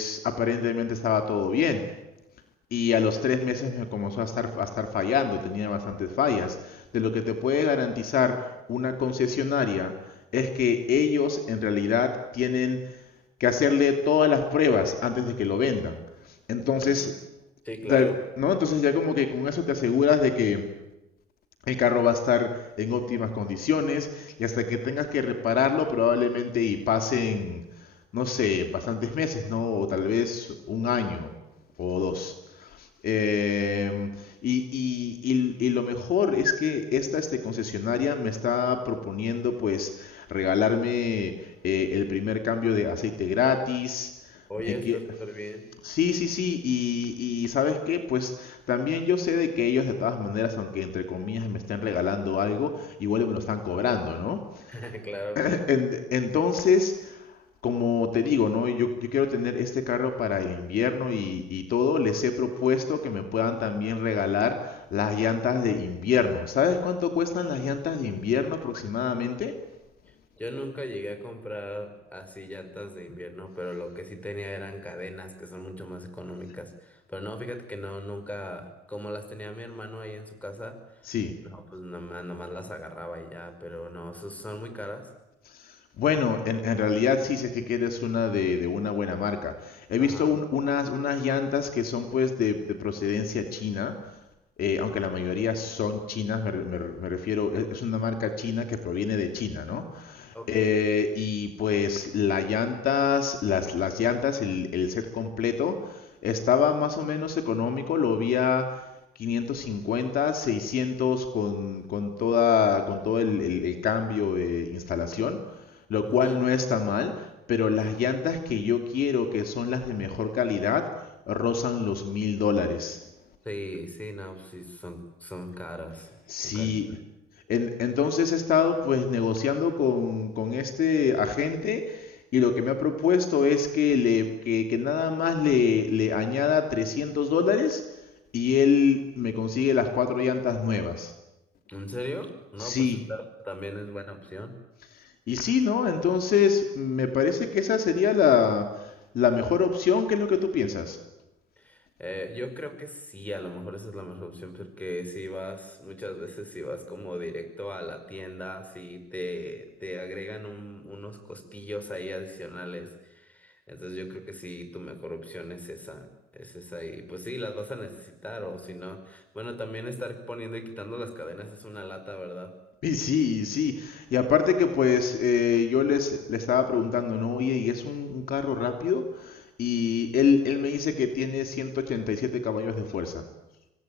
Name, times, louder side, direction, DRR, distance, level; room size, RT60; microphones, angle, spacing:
voice 1, 0.0-1.8 2.7-9.9 10.3-12.8 13.4-16.0 16.5-17.1 17.9-18.1 18.4-20.7 21.7-31.3 31.8-45.0 45.8-54.7 55.4-57.3 57.6-69.5 81.1-81.3 85.6-94.0 94.6-108.8 109.2-115.4 115.9-120.9 121.3-123.0 126.3-126.9 127.5-137.8 138.3-141.1 142.6-143.0 145.3-151.0 172.8-183.2, left 7 dB, 60° left, 6 dB, 2.9 m, -26 dB
voice 2, 16.7-17.1 17.6-18.2 44.5-45.7 54.7-55.4 70.1-85.1 90.0-90.4 100.3-100.7 116.1-116.4 117.8-117.9 123.4-126.1 126.4-126.8 141.7-144.5 151.6-172.5, left 1 dB, 10° left, 9 dB, 5.5 m, -38 dB
26.5 x 24.0 x 9.3 m, 0.93 s
cardioid pair, 110°, 17 cm